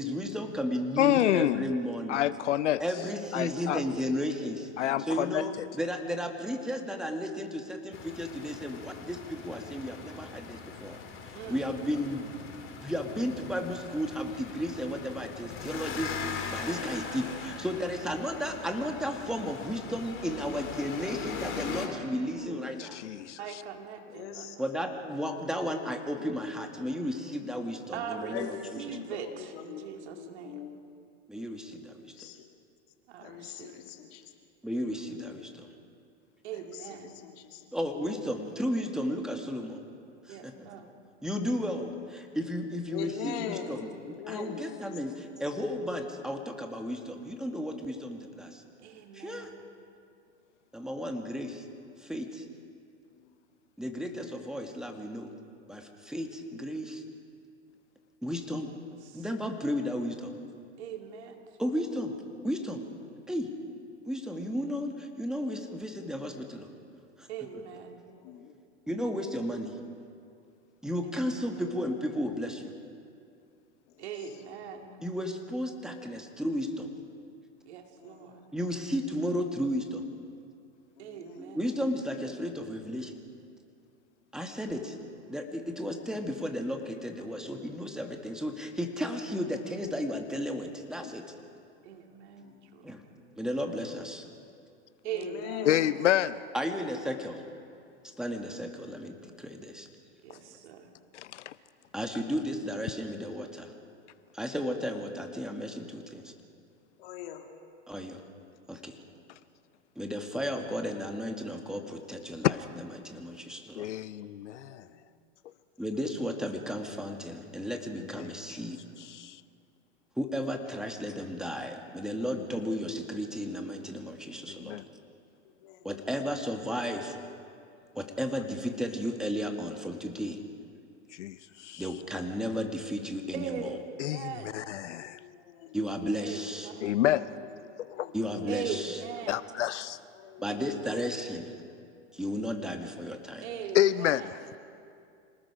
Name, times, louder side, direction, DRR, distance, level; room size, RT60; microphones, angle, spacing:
voice 1, 0.0-2.3 2.8-12.4 12.8-23.0 24.6-28.5 31.3-32.1 34.6-35.7 37.7-39.8 40.2-40.7 41.2-48.6 49.1-49.5 50.7-51.6 52.0-52.4 53.8-55.3 55.7-57.0 58.2-58.7 59.1-60.3 61.6-62.2 62.4-62.8 63.3-63.5 64.1-66.7 67.2-67.3 67.5-67.6 68.9-69.8 70.8-72.7 75.0-76.9 78.5-80.0 81.4-83.2 84.3-85.0 85.3-91.3 92.8-93.0 93.4-94.2 96.5-97.4 98.0-99.9 101.9-103.7 104.3-106.3 107.9-108.2 108.7-109.0 110.0-113.9 115.8-118.8 120.2-124.8 125.8-127.2 127.9-130.4 131.8-133.7 135.7-136.7 137.1-137.2 138.1-139.0 140.4-141.5 142.1-143.5, equal, ahead, 3 dB, 2.0 m, -34 dB
voice 2, 1.0-1.7 2.1-2.8 3.3-3.8 4.8-5.4 22.8-23.6 95.7-96.4 100.3-100.4 101.1-101.5 112.4-112.5 113.8-114.9 118.1-118.6 119.0-119.4 124.5-124.8 131.1-131.8 134.0-135.2 136.8-137.2 137.8-138.1 139.3-140.0 143.7-144.4, left 12 dB, 75° left, 16 dB, 0.7 m, -28 dB
voice 3, 3.0-3.8 11.3-11.6 23.4-24.7 27.9-28.4 28.8-30.6 33.1-33.8 36.4-37.2 40.3-40.9 48.8-49.6 59.0-59.3 60.8-61.7 67.3-68.0 71.0-71.6 74.0-75.0 77.6-78.4 81.0-81.6 91.8-93.0 93.8-93.9 95.0-95.7 100.2-100.9 133.3-134.5 136.2-137.0 138.5-139.4 143.4-144.4, right 7 dB, 65° right, 3 dB, 2.5 m, -41 dB
voice 4, 4.4-5.2 11.8-12.2 22.4-22.8 24.1-24.6 25.7-25.9 26.1-26.3 28.3-29.9 30.1-30.8 32.1-32.5 33.2-34.3 34.6-35.0 36.5-37.7 38.8-39.0 42.9-44.8 53.1-53.3 68.1-68.6 73.9-74.3 78.0-78.4 81.0-81.5 92.4-92.6 95.0-96.0 100.9-101.1 107.0-107.5 114.6-115.1 115.5-115.6 125.4-125.9 135.1-135.8 137.6-138.2 140.1-140.7 142.3-142.6 144.4-144.6, left 8 dB, 55° left, 4 dB, 2.4 m, -43 dB
sound 1, 7.9-21.9, left 5 dB, 35° left, 3.1 m, -40 dB
27.0 x 19.5 x 5.0 m, 2.4 s
hypercardioid pair, 105°, 36 cm